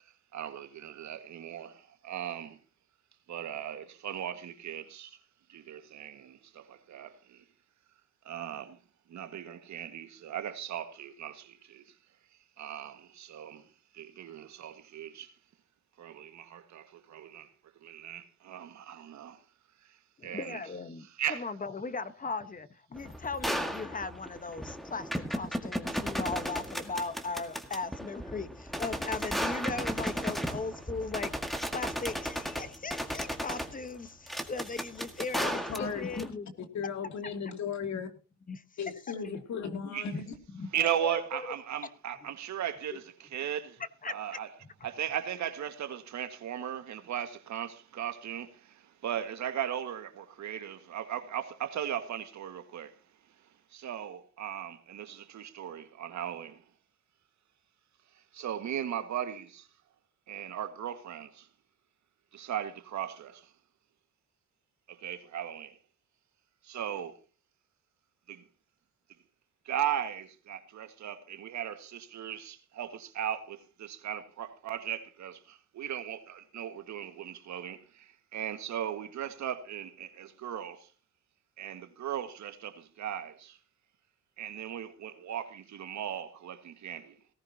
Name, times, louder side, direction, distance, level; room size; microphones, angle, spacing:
voice 1, 0.0-2.6 3.3-5.2 5.5-7.4 8.3-8.8 9.1-12.0 12.6-13.7 13.9-15.3 16.0-17.5 17.8-19.4 19.8-20.0 20.2-20.6 21.2-21.5 39.9-40.1 40.7-44.5 44.8-53.0 53.7-56.6 58.2-59.7 60.3-61.5 62.3-63.5 64.9-65.8 66.6-67.2 68.3-68.4 69.7-80.9 81.6-83.6 84.4-87.2, right 10 dB, 70° right, 1.8 m, -37 dB
voice 2, 20.2-36.5 37.0-37.3 37.9-38.0 38.5-38.6 39.2-39.4 39.7-39.8 40.1-40.2 40.5-41.5 44.0-44.2, left 4 dB, 25° left, 1.2 m, -38 dB
sound 1, 23.0-36.3, equal, ahead, 1.8 m, -35 dB
voice 3, 35.3-36.0 36.7-38.1 38.8-40.3, left 6 dB, 65° left, 2.6 m, -36 dB
18.0 x 15.0 x 2.9 m
cardioid pair, 90°, 30 cm